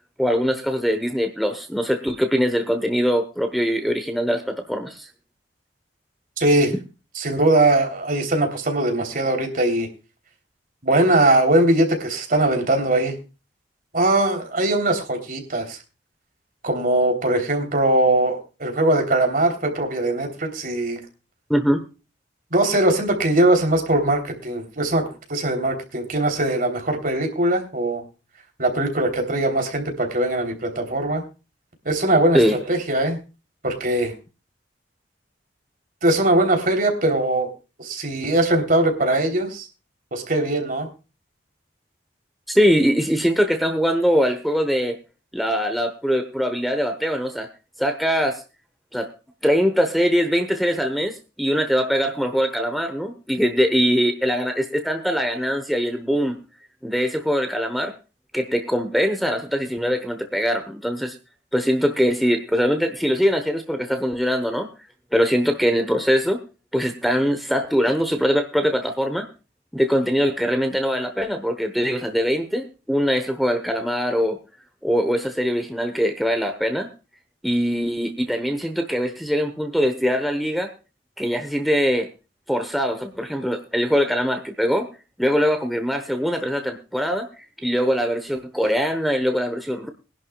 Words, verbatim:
o algunos casos de Disney Plus. No sé tú qué opinas del contenido propio y original de las plataformas. Sí, sin duda, ahí están apostando demasiado ahorita y buena, buen billete que se están aventando ahí. Ah, hay unas joyitas, como por ejemplo, el juego de calamar fue propia de Netflix y Ujú. no sé, lo siento que llevas más por marketing. Es una competencia de marketing. ¿Quién hace la mejor película o la película que atraiga más gente para que vengan a mi plataforma? Es una buena Sí, estrategia, ¿eh? Porque es una buena feria, pero si es rentable para ellos, pues qué bien, ¿no? sí, y, y siento que están jugando al juego de la, la pro- probabilidad de bateo, ¿no? O sea, sacas, o sea, treinta series, veinte series al mes y una te va a pegar como el juego del calamar, ¿no? Y, de- de- y la gana- es, es tanta la ganancia y el boom de ese juego del calamar que te compensa las otras diecinueve que no te pegaron. Entonces, pues siento que si, pues realmente, si lo siguen haciendo es porque está funcionando, ¿no? Pero siento que en el proceso, pues están saturando su propia, propia plataforma de contenido que realmente no vale la pena, porque te digo, o sea, de veinte una es el juego del calamar o, o, o esa serie original que, que vale la pena. Y, y también siento que a veces llega un punto de estirar la liga que ya se siente forzado. O sea, por ejemplo, el juego del calamar que pegó, luego luego a confirmar segunda, tercera temporada, y luego la versión coreana, y luego la versión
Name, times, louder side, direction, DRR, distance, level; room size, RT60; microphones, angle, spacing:
voice 1, 0.2-5.1 21.5-21.9 32.3-32.6 42.5-45.0 45.3-47.5 47.8-48.4 48.9-49.1 49.4-56.4 56.8-58.0 58.3-61.1 61.5-64.7 65.1-66.4 66.7-69.3 69.7-74.4 74.8-76.9 77.4-80.7 81.2-82.1 82.5-84.9 85.2-89.9, equal, ahead, 6 dB, 1.0 m, -22 dB
voice 2, 6.4-6.7 7.1-9.9 10.8-13.2 13.9-15.8 16.6-21.0 22.5-28.0 28.6-31.2 31.8-32.4 32.7-33.2 33.6-34.1 36.0-37.5 37.8-39.7 40.1-40.9, right 1 dB, 50° right, 4 dB, 3.3 m, -21 dB
22.5 x 11.0 x 2.3 m, 0.32 s
head